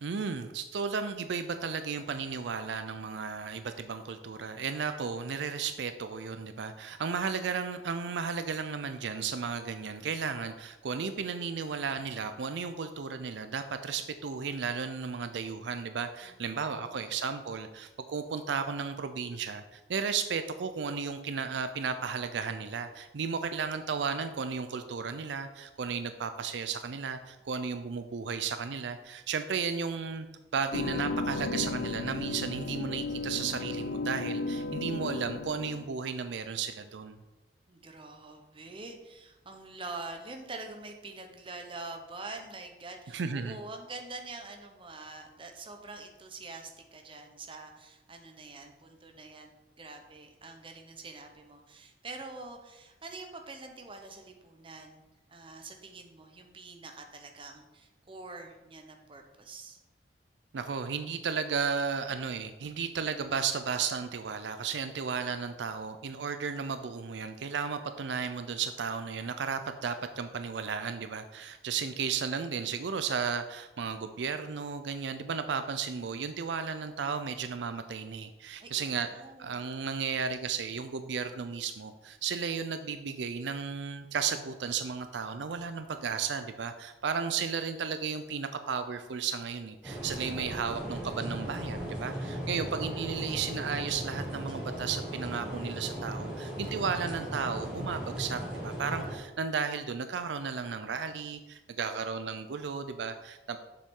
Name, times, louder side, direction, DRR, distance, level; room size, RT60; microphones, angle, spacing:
voice 1, 0.0-30.3 30.5-37.2 43.1-43.6 60.5-103.6, right 6 dB, 75° right, 9 dB, 0.5 m, -34 dB
voice 2, 16.2-17.2 37.7-49.5 49.8-55.0 55.3-59.8 78.6-79.7, right 3 dB, 30° right, 4 dB, 0.9 m, -45 dB
sound 1, 30.7-35.9, left 3 dB, 70° left, 0.4 m, -34 dB
sound 2, 89.8-99.2, right 1 dB, 5° right, 2.7 m, -37 dB
7.4 x 6.8 x 3.7 m, 1.1 s
head